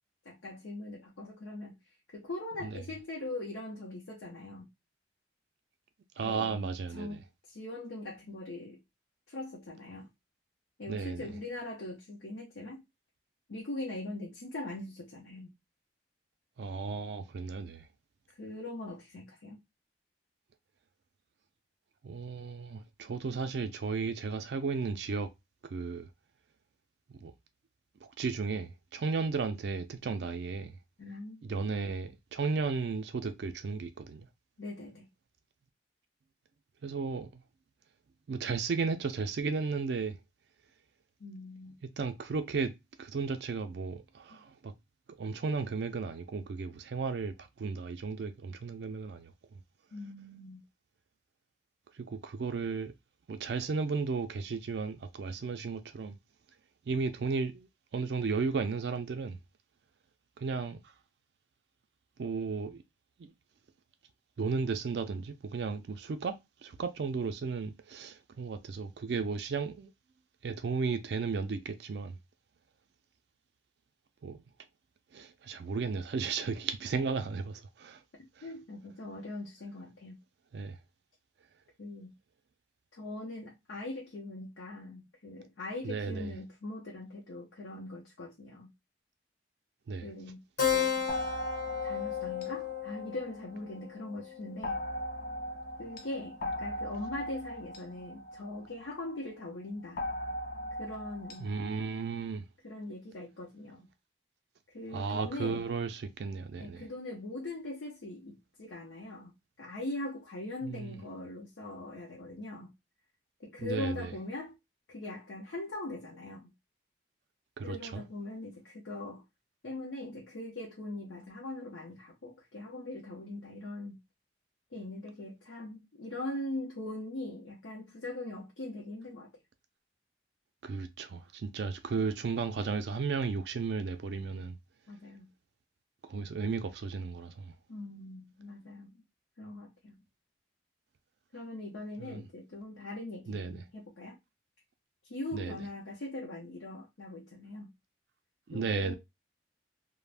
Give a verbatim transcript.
약간 질문을 바꿔서 그러면 그 코로나 때 네. 실제로 이런 적이 있었잖아요. 아, 그 맞아요. 정, 네네. 지원금 같은 거를 풀었었잖아요. 네, 이거 실제 네네. 우리나라도 주긴 했지만 미국이나 이런 데 진짜 많이 줬었잖아요. 어, 그랬나요? 네. 그런 건 어떻게 생각하세요? 어, 저도 사실 저희, 제가 살고 있는 지역 그, 뭐, 복지 중에 청년들한테 특정 나이에 음, 연애 청년 소득을 주는 게 있거든요. 네네네. 그래서 뭐 잘 쓰긴 했죠. 잘 쓰긴 했는데 음, 일단 그렇게 그 돈 자체가 뭐 막 엄청난 금액은 아니고 그게 뭐 생활을 바꾼다 이 정도의 엄청난 금액은 아니었고 음, 그리고 그거를 뭐 잘 쓰는 분도 계시지만 아까 말씀하신 것처럼 이미 돈이 어느 정도 여유가 있는 사람들은 그냥 뭐 노는 데 쓴다든지 뭐 그냥 뭐 술값? 술값 정도로 쓰는 그런 것 같아서 그게 뭐 시장에 도움이 되는 면도 있겠지만 뭐 잘 모르겠네요. 사실 제가 깊이 생각은 안 해봐서. 아, 좀 어려운 주제인 것 같아요. 네, 그 저는 아이를 키우니까 그 아이를 네, 네, 키우는 부모들한테도 그런 걸 주거든요. 네, 그 뭐 자녀수당인가? 아 이름은 잘 모르겠는데 그런 걸 주는데 그게 약간 그 엄마들 사이에서는 저게 학원비를 다 올린다 그런 음, 그런 얘기가 있거든요. 그 아, 돈을 그럴 수 있겠네요. 네, 네, 그 네, 돈을 모든 데 쓸 수 있지가 않아요. 그러니까 아이하고 관련된 음, 걸로 써야 되거든요. 근데 네, 그러다 네, 보면 그게 약간 한정되잖아요. 그러다 그렇죠. 보면 이제 그거 때문에 이제 그게 돈이 맞아 학원으로 많이 가고 그게 학원비를 다 올린다 이런 게 있는데 그게 참 이런 돈이 약간 부작용이 없긴 되게 힘든 것 같아요. 그렇죠. 진짜 그 중간 과정에서 한 명이 욕심을 내버리면은 맞아요. 거기서 의미가 없어지는 거라서. 음, 맞아요. 그런 것 같아요. 그러면 이번에는 음, 이제 좀 다른 네, 얘기 네, 해볼까요? 기후 네, 네, 변화가 실제로 많이 일어나고 있잖아요. 네, 그리고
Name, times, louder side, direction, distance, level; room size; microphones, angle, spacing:
voice 1, 0.2-1.8 2.1-4.7 6.2-7.2 7.5-8.8 9.3-10.1 10.8-12.8 13.5-15.6 18.3-19.6 31.0-31.6 34.6-35.1 41.2-41.8 44.3-44.4 49.9-50.6 78.4-80.2 81.8-82.1 82.9-88.7 90.0-90.4 90.7-91.1 91.8-94.8 95.8-100.1 100.8-101.5 102.6-103.9 104.7-105.6 106.6-112.7 113.4-114.6 114.9-116.5 117.6-119.3 119.6-124.0 124.7-129.3 134.9-135.3 137.7-139.0 139.4-140.0 141.3-144.2 145.1-147.7 148.5-148.9, left 2 dB, 90° left, 0.7 m, -41 dB
voice 2, 6.2-7.2 10.9-11.3 16.6-17.9 22.0-25.3 25.7-26.1 27.1-27.3 28.0-30.8 31.4-34.3 36.8-37.4 38.3-40.2 42.0-42.7 43.0-44.7 45.2-49.6 52.0-52.9 53.3-56.1 56.9-59.4 60.4-60.9 62.2-62.8 63.2-63.3 64.4-66.3 66.6-69.9 70.4-72.2 74.2-74.4 75.1-78.0 78.4-78.5 80.5-80.8 85.8-86.3 89.9-90.1 101.4-102.4 104.9-106.9 110.6-111.0 113.6-114.1 117.6-118.0 130.6-134.6 136.0-137.5 142.0-142.2 143.3-143.6 145.3-145.6 148.5-148.9, right 4 dB, 65° right, 0.4 m, -34 dB
Keyboard (musical), 90.6-95.5, left 8 dB, 65° left, 1.0 m, -34 dB
sound 1, 91.1-93.9 94.6-99.2 100.0-101.8, equal, 50° left, 0.4 m, -39 dB
2.4 x 2.1 x 3.3 m
head